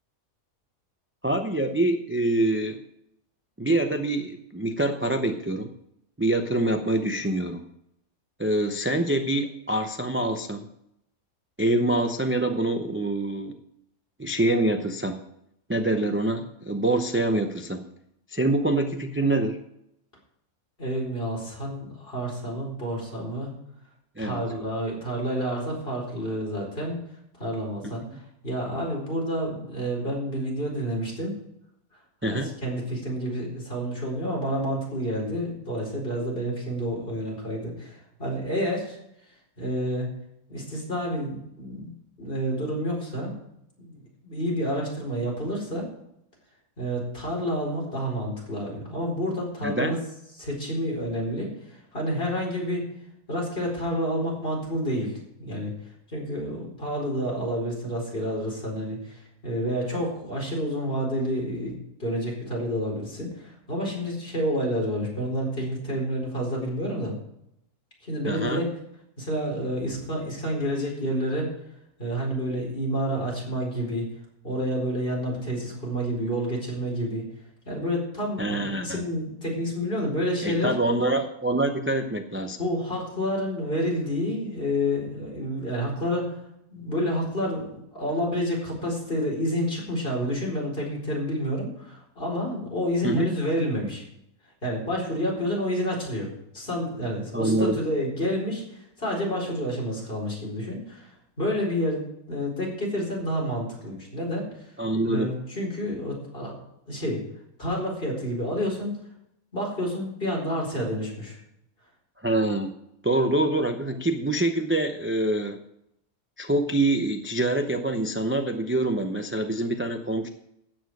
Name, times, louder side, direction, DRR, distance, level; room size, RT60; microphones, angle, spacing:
voice 1, 1.2-2.8 3.6-5.7 6.2-7.6 8.4-10.7 11.6-13.5 14.2-15.2 15.7-17.9 18.3-19.6 24.2-24.4 27.8-28.2 32.2-32.5 49.6-50.0 68.3-68.6 78.4-79.0 80.4-82.6 93.0-93.3 97.3-97.8 104.8-105.3 112.2-112.7 113.0-115.6 116.4-120.3, right 1 dB, 15° right, 5 dB, 0.5 m, -25 dB
voice 2, 20.8-23.5 24.2-27.0 27.4-31.3 32.2-39.0 39.6-40.1 40.5-41.9 42.2-43.3 43.8-43.9 44.2-45.9 46.8-50.0 50.4-52.9 53.3-55.7 56.1-67.2 68.0-68.7 69.2-71.5 72.0-74.1 74.4-77.2 77.7-80.7 82.6-86.4 86.7-94.0 94.6-101.1 101.4-104.5 105.0-106.6 106.9-107.2 107.6-109.0 109.5-111.4, equal, 40° left, -2 dB, 4.5 m, -29 dB
13.0 x 9.0 x 4.8 m, 0.78 s
omnidirectional pair, 1.5 m